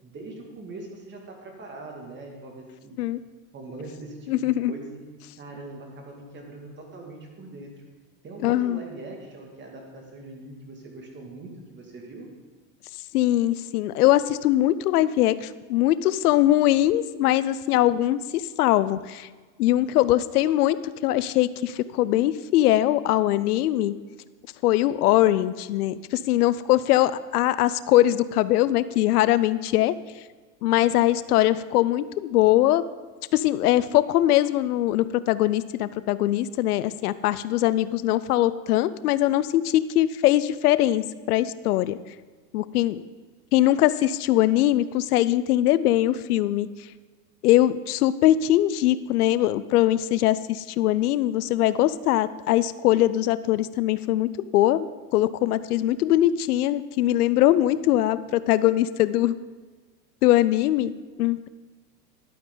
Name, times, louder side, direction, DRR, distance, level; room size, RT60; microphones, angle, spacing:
voice 1, 0.0-3.0 3.5-5.1 5.3-7.7 8.2-12.3, right 2 dB, 25° right, 1 dB, 2.3 m, -41 dB
voice 2, 4.3-4.7 8.4-8.8 13.1-19.3 19.6-20.8 21.0-24.0 24.6-30.0 30.6-32.8 33.3-42.0 42.5-43.0 43.5-46.7 47.4-59.3 60.2-61.5, left 14 dB, 80° left, 16 dB, 0.6 m, -22 dB
12.0 x 8.5 x 3.9 m, 1.4 s
hypercardioid pair, 115°, 45 cm